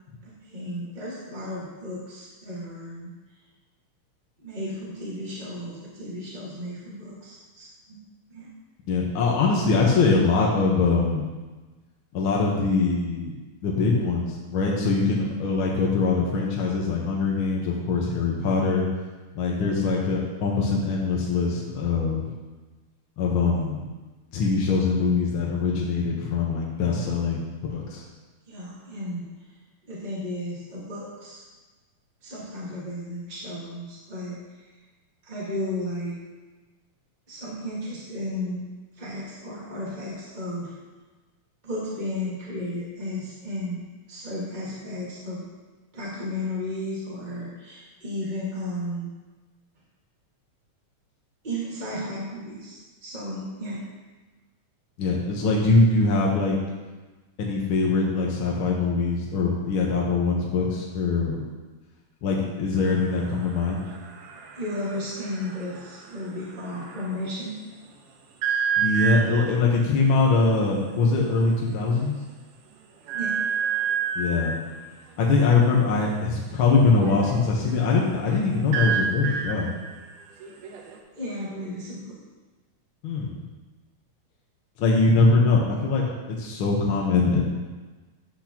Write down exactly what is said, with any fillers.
mean, there's a lot of books that are made from T V shows or T V shows made from books. Yeah. Yeah, uh, honestly, I'd say a lot of um, a lot of the the big ones, right? So you can uh, like go through all the franchises like Hunger Games, of course, Harry Potter. Like there's like a, almost an endless list of of um T V shows and movies that originated from like best-selling books. Yeah, and the thing is, the books sometimes are better than the shows, but I do like some interesting facts or artifacts of books being created as in certain aspects of documentaries or even um even sci-fi movies. So yeah, Yeah, it's like do you, do you have like any favorite like sci-fi movies or yeah that were once books or like is there any that come to mind? you ever seen this movie called Formation? Yeah, it- like it came out. Uh, was it early two thousands? Yeah, Yeah, I think I remember. I it's probably been a while since I've seen it. I didn't. I didn't even know that was a book. Wow. yeah, I believe it's a book. Hmm. Like you never know. I feel like it's so common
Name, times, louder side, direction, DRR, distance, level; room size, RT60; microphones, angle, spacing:
voice 1, 0.2-3.1 4.4-8.0 8.3-8.5 28.5-29.3 29.8-31.5 32.2-34.4 35.2-36.2 37.3-38.7 38.9-40.7 41.6-45.4 45.9-49.1 51.4-53.8 64.5-67.6 73.1-73.4 81.1-82.2, left 1 dB, 25° right, -6 dB, 1.1 m, -34 dB
voice 2, 8.9-11.3 12.1-13.3 13.6-18.9 19.3-22.3 23.2-23.9 24.3-28.0 55.0-56.6 57.4-61.4 62.2-63.8 68.8-72.1 74.1-74.6 75.2-79.7 83.0-83.3 84.8-87.4, left 4 dB, 60° left, -3 dB, 1.4 m, -22 dB
sound 1, 62.8-67.2 68.4-69.6 70.8-70.9 71.2-71.4 71.8-71.9 73.1-74.7 76.8-81.0, right 6 dB, 85° right, 2.5 m, -30 dB
12.0 x 8.2 x 2.9 m, 1.2 s
omnidirectional pair, 3.6 m